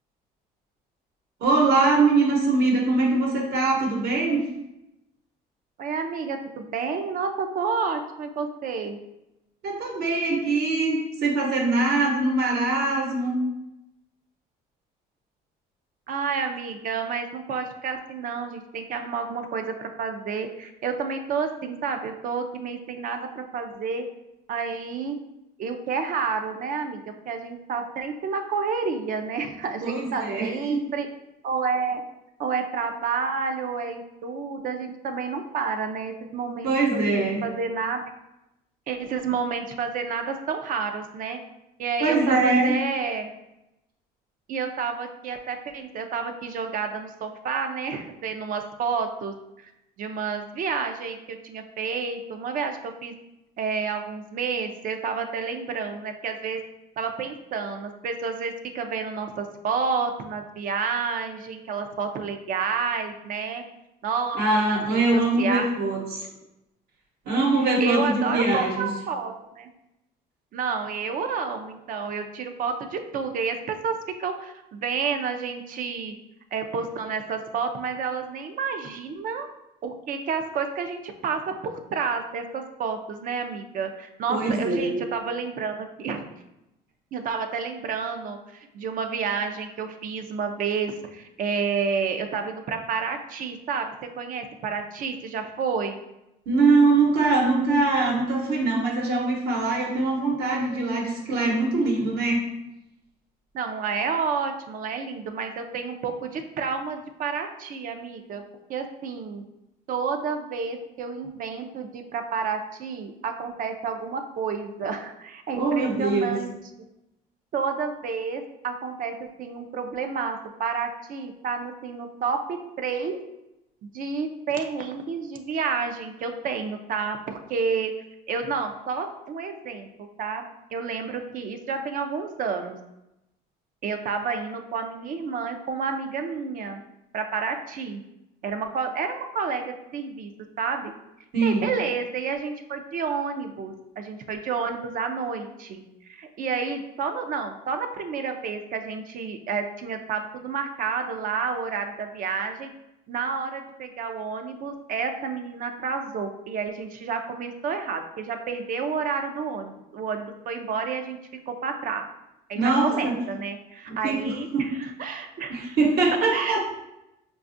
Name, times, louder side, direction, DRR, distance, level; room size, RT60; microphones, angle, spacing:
voice 1, 1.4-4.4 9.6-13.4 29.8-30.8 36.6-37.4 42.0-42.7 64.3-66.2 67.2-68.9 84.3-85.0 96.5-102.4 115.5-116.4 141.3-141.7 162.5-163.2 163.9-164.7 165.5-166.8, right 3 dB, 70° right, -1 dB, 1.0 m, -23 dB
voice 2, 5.8-9.0 16.1-24.1 24.5-25.2 25.6-31.1 31.4-32.0 32.4-38.0 38.9-41.4 41.8-43.3 44.5-49.7 50.0-53.1 53.6-56.6 57.0-63.6 64.0-65.8 67.8-69.7 70.5-76.1 76.5-79.5 79.8-86.2 87.1-96.0 103.5-108.4 108.7-109.4 109.9-116.5 117.5-123.2 123.9-127.9 128.3-130.5 130.7-132.8 133.8-136.8 137.1-138.0 138.4-140.3 140.6-140.9 141.4-145.8 146.1-152.7 153.1-161.2 161.5-162.0 162.5-165.8 166.1-166.8, right 5 dB, 55° right, 6 dB, 0.4 m, -30 dB
4.7 x 2.3 x 2.6 m, 0.89 s
cardioid pair, 110°, 17 cm